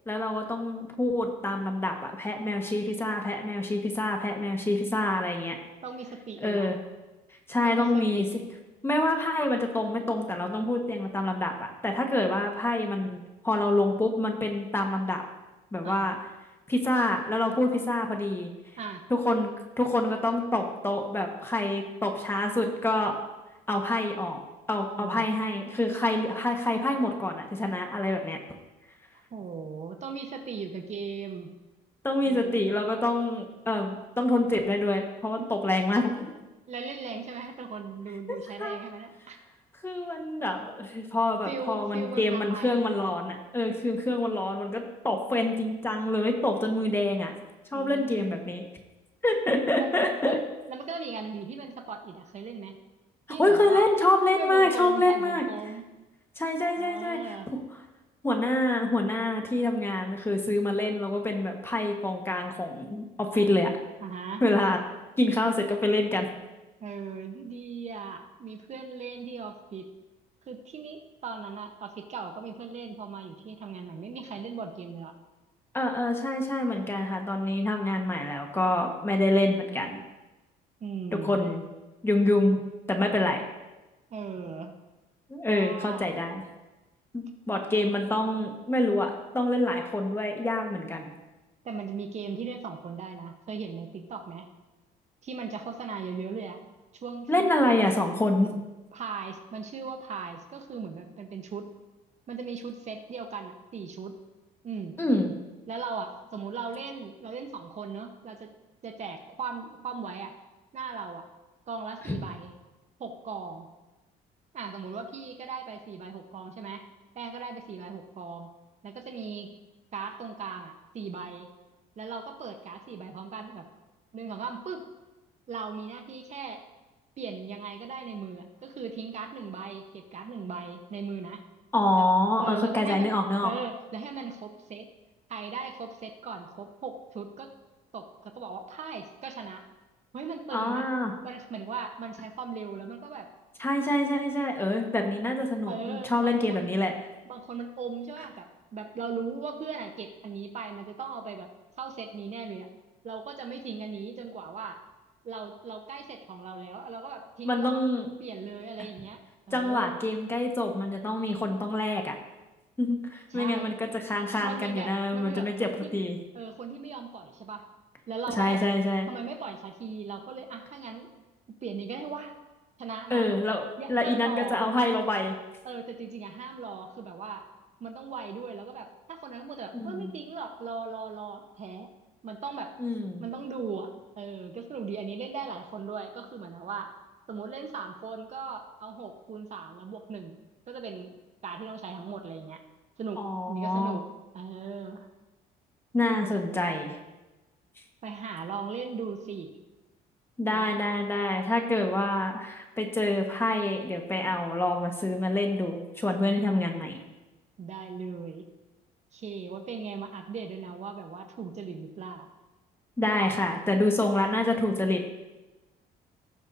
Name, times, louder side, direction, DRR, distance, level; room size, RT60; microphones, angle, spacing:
voice 1, 0.1-5.6 6.4-6.8 7.5-8.3 8.8-15.2 15.7-16.2 16.7-18.5 19.1-23.1 23.7-24.4 24.7-28.4 32.0-36.3 38.6-38.8 39.8-47.3 47.7-48.6 49.2-50.4 53.3-55.4 56.4-57.2 57.5-57.6 58.2-63.7 64.4-64.8 65.2-66.3 75.7-80.0 81.2-81.6 82.0-82.6 82.9-83.4 85.3-86.4 87.1-91.1 97.3-98.5 105.0-105.3 112.1-112.2 131.7-133.5 140.5-141.1 143.6-146.9 157.4-158.1 159.5-162.1 162.8-166.2 168.4-169.1 173.1-175.4 179.7-180.1 182.8-183.2 193.2-194.0 195.9-196.9 200.4-206.9 213.0-215.0, left 1 dB, 15° left, 3 dB, 1.4 m, -27 dB
voice 2, 5.8-6.7 7.6-8.3 15.8-16.1 18.8-19.0 25.0-25.3 29.3-31.5 32.2-32.7 35.4-35.5 36.7-39.4 41.5-42.8 47.7-48.3 49.7-50.4 50.7-52.8 53.3-53.9 54.3-55.9 56.8-57.5 63.3-63.5 64.0-64.4 66.8-69.9 70.5-75.1 80.8-81.4 84.1-84.7 85.5-86.1 87.8-88.0 91.6-94.5 95.2-96.6 96.9-97.5 97.8-98.1 98.9-101.7 102.3-104.2 104.6-104.9 105.7-108.5 108.8-110.3 110.7-111.3 111.7-112.5 113.0-113.7 114.5-116.9 117.1-118.5 118.8-119.6 119.9-121.5 122.0-123.6 124.1-124.8 125.5-126.6 127.2-131.5 131.9-132.1 132.4-133.1 133.4-134.9 135.3-137.5 137.9-139.7 140.1-143.3 145.7-146.8 147.3-151.5 151.8-152.7 153.0-154.8 155.2-157.9 158.2-160.0 163.3-163.7 164.4-166.0 166.3-167.7 168.1-168.6 169.1-171.1 171.5-172.3 172.8-173.3 173.8-174.6 175.6-177.5 177.8-181.9 182.2-182.7 183.2-186.9 187.3-190.4 190.7-191.2 191.4-192.6 193.0-194.1 194.3-195.1 196.2-196.8 198.0-199.6 200.5-200.8 207.6-208.5 209.1-212.3, right 5 dB, 45° right, 6 dB, 1.0 m, -38 dB
18.5 x 7.1 x 2.7 m, 1.1 s
cardioid pair, 110°, 17 cm